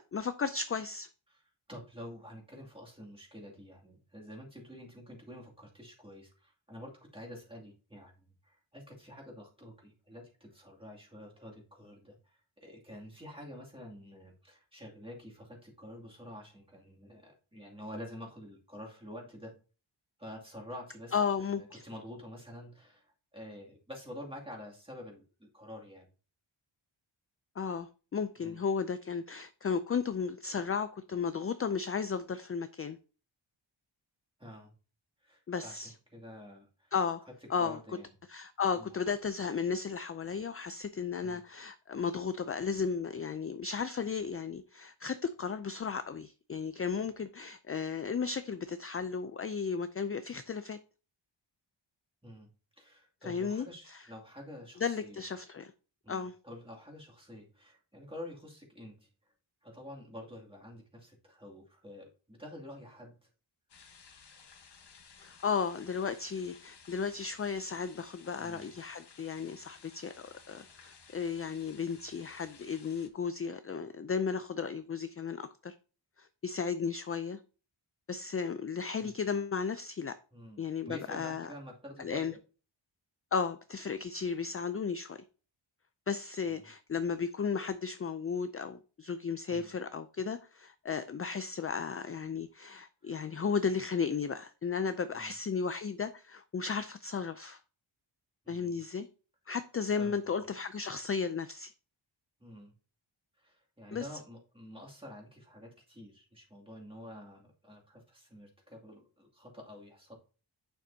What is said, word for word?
ما فكّرتش كويس. طب لو هنتكلم في أصل المشكلة دي يعني، زي ما أنتِ بتقولي أنتِ ممكن تكوني ما فكرتيش كويس، أنا برضه كنت عايز أسألِك يعني هل كانت في حاجة ضاغطاكِ خلّتِك تتسرعي شوية وتاخدي القرار ده؟ آآ كان في حاجة مثلًا شاغلاكِ فخدتِ القرار بسرعة عشان كان يعني هو لازم آخد القرار في الوقت ده، فاتسرعتِ بس آه عشان ممكن. كنتِ مضغوطة مثلًا؟ آآ بس بادوّر معاكِ على سبب ال القرار يعني. آه، ممكن إمم. هو ده كان كان كنت متسرعة وكنت مضغوطة مش عايزة أفضل في المكان. آه. فعشان بس. كده آه، خدتِ القرار آه، ده كنت يعني. آه، إمم. كنت بدأت أزهق من الناس اللي حواليّا وحسيت إن أنا إمم. مضغوطة بقى لازم يعني مش عارفة ليه يعني خدت القرار بسرعة أوي، يعني كان ممكن آآ المشاكل بتتحل وأي مكان بيبقى فيه اختلافات، إمم. طب لو حاجة فاهمني؟ ش لو حاجة ده اللي شخصية. اكتشفته يعني. آه. إمم. طب لو حاجة شخصية، يعني قرار يخُصِّك أنتِ، فطبعًا برضه هيبقى عندِك نفس التخوُّف، بتاخدي رأي حد؟ آه، دلوقتي دلوقتي شوية ساعات باخد بقى إمم. رأي حد يعني صاحبتي آآ، يعني بنتي، حد ابني، جوزي، آآ، دايمًا آخد رأي جوزي كمان أكتر، بيساعدني شوية، بس لحالي إمم. كده مع نفسي لأ، إمم. يعني بيفرق معاكِ بابقى بقى أمّا بتاخدي الرأي قلقانة. ده؟ آه، بتفرق كتير بيساعدوني شوية، بس إمم. لمّا بيكون ما حدش موجود أو زوجي إمم. مسافر أو كده، آآ، باحس بقى يعني يعني هو ده اللي خانقني بقى، إن أنا بابقى إمم. أحس إني وحيدة ومش عارفة أتصرّف. فاهمني إمم. إزاي؟ حتى زي ما أنت فاهمِك قُلت آه. في حاجة شخصية لنفسي، إمم. يعني ده بس. م مأثّر عليكِ في حاجات كتير، مش موضوع إن هو أنا باخاف بس من ارتكاب ال الخطأ أو يحصل.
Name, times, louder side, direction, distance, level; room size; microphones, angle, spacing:
voice 1, 0.0-1.1 21.1-21.8 27.6-33.0 35.5-35.9 36.9-37.2 37.5-37.8 38.3-50.8 53.3-54.0 54.8-55.7 56.1-56.3 65.2-75.7 76.2-77.4 78.1-80.2 80.6-81.5 82.0-82.3 83.3-85.2 86.1-97.6 98.5-99.1 99.5-101.7 103.9-104.1, left 6 dB, 30° left, 0.4 m, -34 dB
voice 2, 1.3-19.6 20.2-21.2 21.5-26.1 28.4-28.6 34.4-34.7 35.2-36.9 37.6-38.1 38.8-39.0 41.2-41.4 52.2-52.5 52.8-55.2 56.0-59.3 59.6-63.3 68.4-68.7 79.0-79.1 80.3-82.4 86.5-86.7 89.5-89.7 93.0-93.1 95.1-95.3 98.4-98.8 100.0-100.2 102.4-102.7 103.4-110.2, left 1 dB, 10° right, 2.4 m, -48 dB
sound 1, 63.7-73.1, left 5 dB, 55° left, 1.2 m, -57 dB
9.1 x 6.7 x 2.7 m
wide cardioid pair, 110°, 48 cm